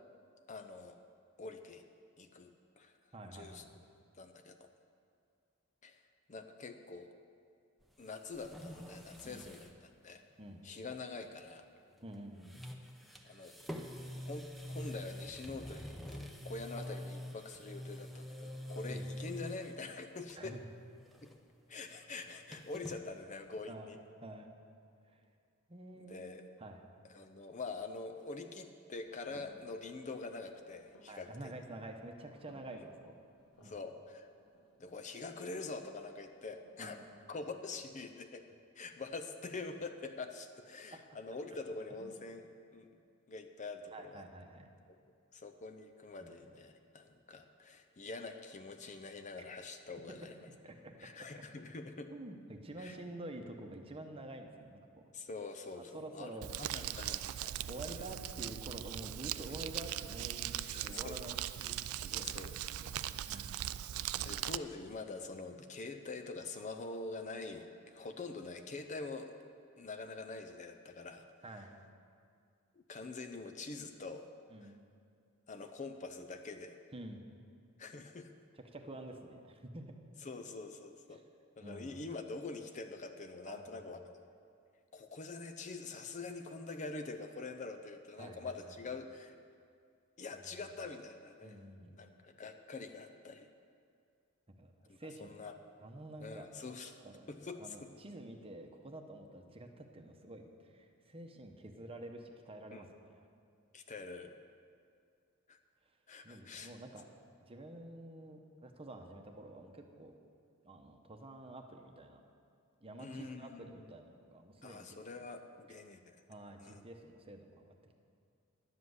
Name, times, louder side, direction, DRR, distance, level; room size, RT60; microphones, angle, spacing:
voice 1, 0.5-1.0 1.4-1.8 2.2-2.9 3.2-3.7 4.1-4.7 5.8-6.0 6.3-7.2 8.0-9.7 10.0-10.2 10.6-11.6 13.2-13.7 14.2-20.6 21.2-21.3 21.7-24.0 25.9-26.5 27.1-31.5 32.7-32.9 33.6-34.3 34.8-37.0 37.3-38.5 38.8-43.0 43.3-44.2 44.9-45.0 45.3-50.4 51.0-52.1 52.8-53.0 55.1-57.5 57.9-58.1 59.4-59.5 60.5-61.2 62.2-62.6 63.3-63.5 64.2-69.3 69.8-71.2 71.5-71.6 72.7-74.3 74.6-74.7 75.5-76.8 77.8-78.3 80.2-81.2 81.6-84.2 84.9-89.3 90.2-91.6 91.9-93.5 94.9-95.6 96.2-97.0 97.3-97.9 102.7-102.9 103.7-104.4 105.5-105.6 106.1-106.7 113.0-113.9 114.6-116.2 116.6-116.8, left 3 dB, 35° left, 7 dB, 0.6 m, -45 dB
voice 2, 3.1-3.8 9.2-9.5 10.4-10.7 12.0-12.6 18.9-19.1 20.3-20.6 23.7-23.9 24.2-24.5 25.0-25.2 25.7-26.3 26.6-26.8 31.1-33.1 33.6-33.7 36.8-37.0 40.9-41.0 42.0-42.1 43.9-44.7 46.2-46.3 49.4-49.5 50.6-50.9 52.1-55.0 55.8-56.5 56.8-56.9 57.7-62.5 62.8-62.9 63.2-63.8 71.4-71.7 74.5-74.8 76.9-77.2 78.6-80.0 81.1-81.2 81.6-82.0 83.5-83.8 87.4-87.7 88.2-88.8 90.3-90.7 91.4-91.9 94.6-95.3 95.8-96.5 97.0-97.2 97.6-103.2 106.2-107.0 107.5-110.2 110.6-112.2 112.8-114.9 115.2-115.3 116.3-117.7, right 1 dB, 25° right, 4 dB, 0.9 m, -49 dB
scraping chair, 7.8-9.8 10.1-10.2 11.9-12.1 12.4-19.8 20.2-20.6 20.9-23.0, equal, ahead, 0.7 m, -46 dB
sound 1, 29.0-37.6, equal, 80° left, 1.6 m, -64 dB
Crumpling crinkling, 56.4-64.6, right 12 dB, 75° right, 0.4 m, -40 dB
11.0 x 7.6 x 7.9 m, 2.3 s
head